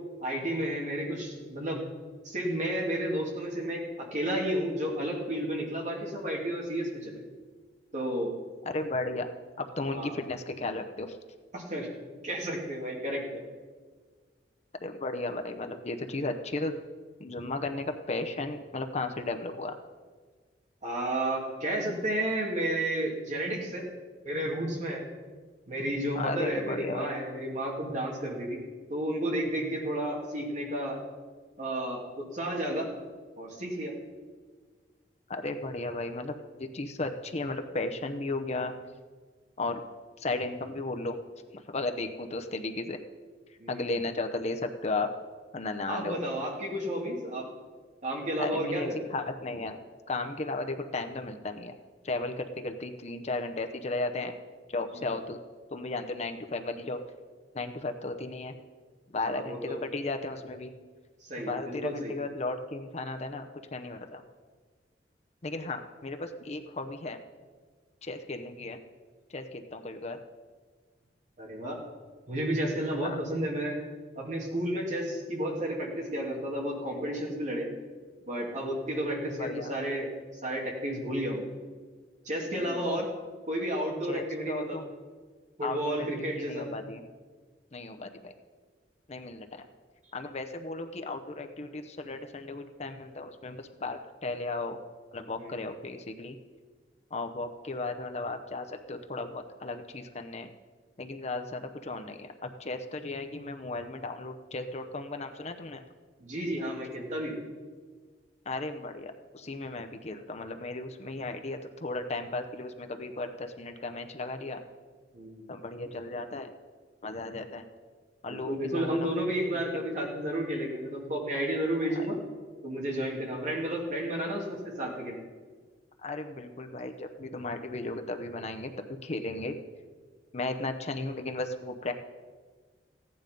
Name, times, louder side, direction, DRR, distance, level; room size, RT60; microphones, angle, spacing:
voice 1, 0.2-1.8 2.2-7.3 7.9-8.4 9.9-10.1 11.5-11.9 12.2-13.4 20.8-23.8 24.2-25.1 25.7-28.6 28.9-31.0 31.6-32.9 33.4-33.9 43.6-43.9 45.9-47.4 48.0-49.0 54.9-55.1 59.2-59.8 61.2-62.2 71.4-71.8 72.3-73.8 74.2-77.7 78.3-80.1 80.4-81.5 82.2-83.1 83.5-84.8 85.6-86.7 95.4-95.6 106.2-107.4 115.1-115.5 118.3-122.2 122.6-125.2, right 1 dB, 45° right, -1 dB, 2.7 m, -32 dB
voice 2, 8.7-9.3 9.6-11.2 14.8-16.8 17.2-19.7 26.1-27.1 35.3-38.7 39.6-39.8 40.2-41.2 41.5-43.0 43.7-45.1 45.5-46.2 48.4-49.8 50.1-51.7 52.0-54.3 54.7-55.4 55.7-57.0 57.5-58.5 59.1-60.7 61.4-64.2 65.4-67.2 68.0-68.8 69.3-70.2 73.0-73.2 79.4-79.7 82.5-83.0 84.1-84.8 85.6-87.0 87.7-88.3 89.1-89.7 90.1-94.8 95.1-96.4 97.1-100.5 101.0-105.8 108.5-114.6 115.5-116.5 117.0-117.6 118.2-119.1 119.5-119.6 121.9-122.1 126.0-129.6 130.3-131.9, left 2 dB, 40° left, 6 dB, 0.8 m, -35 dB
15.5 x 9.7 x 5.3 m, 1.5 s
head